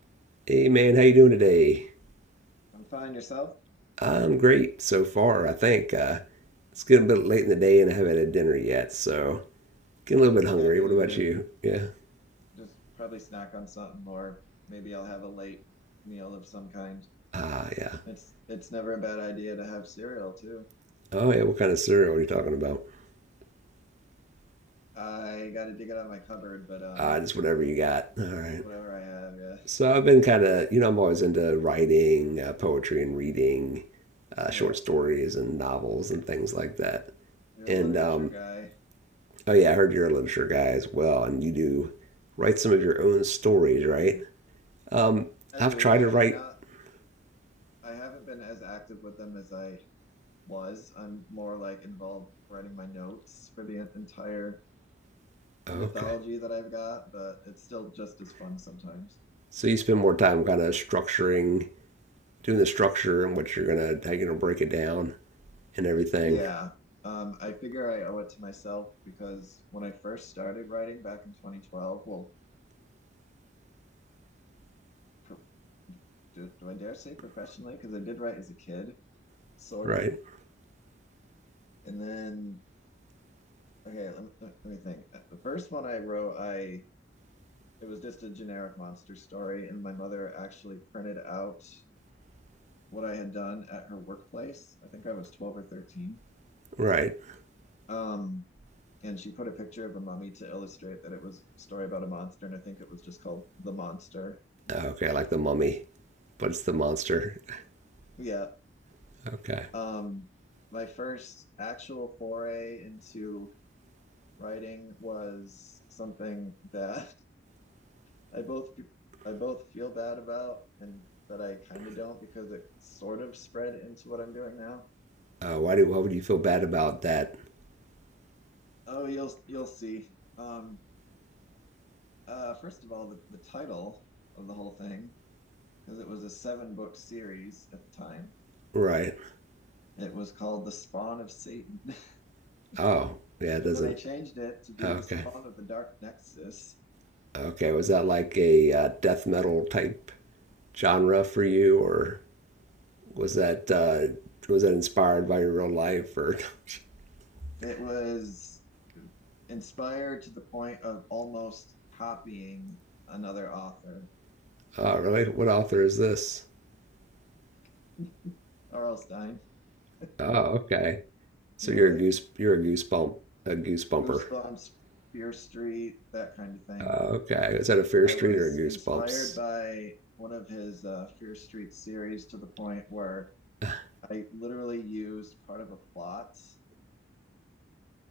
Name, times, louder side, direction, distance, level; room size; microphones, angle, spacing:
voice 1, 0.5-1.9 4.0-6.2 6.9-9.4 10.1-11.9 17.3-18.0 21.1-22.8 27.0-28.7 29.7-33.8 34.4-37.0 37.7-38.3 39.5-41.9 42.4-44.3 44.9-45.3 45.6-46.3 55.7-55.9 59.5-61.7 62.4-65.2 65.7-66.4 79.8-80.2 96.8-97.2 104.7-105.8 106.4-107.6 109.2-109.7 125.4-127.3 138.7-139.3 142.8-143.9 144.8-145.3 147.3-150.0 150.8-152.2 153.1-154.2 154.5-156.8 164.7-166.4 170.2-171.0 171.6-173.1 173.5-174.2 176.8-179.3 183.6-183.8, right 2 dB, 40° right, 1.0 m, -24 dB
voice 2, 2.7-3.5 10.6-11.2 12.5-14.4 14.7-15.6 16.0-17.1 18.0-20.6 24.9-27.2 28.6-29.7 34.5-34.8 35.4-35.5 37.5-38.7 45.5-46.5 47.8-49.8 50.5-54.6 55.7-59.1 66.2-66.7 67.0-72.3 75.2-75.4 75.9-76.0 76.3-78.9 79.6-80.1 81.8-82.6 83.8-86.8 87.8-91.8 92.9-96.2 97.9-98.4 99.0-104.4 108.2-108.5 109.7-110.3 110.7-113.5 114.4-117.1 118.3-118.9 119.2-121.0 121.3-124.8 128.9-130.1 130.4-130.8 132.3-134.0 134.3-135.1 135.9-138.3 140.0-142.2 143.6-146.7 157.6-158.6 158.9-159.1 159.5-161.6 161.9-162.8 163.1-164.1 168.0-168.3 168.7-169.4 170.0-170.1 171.6-172.0 174.0-174.7 175.1-177.0 178.0-179.9 180.2-183.2 184.1-186.5, left 2 dB, 40° left, 1.4 m, -39 dB
17.5 x 6.5 x 3.2 m
head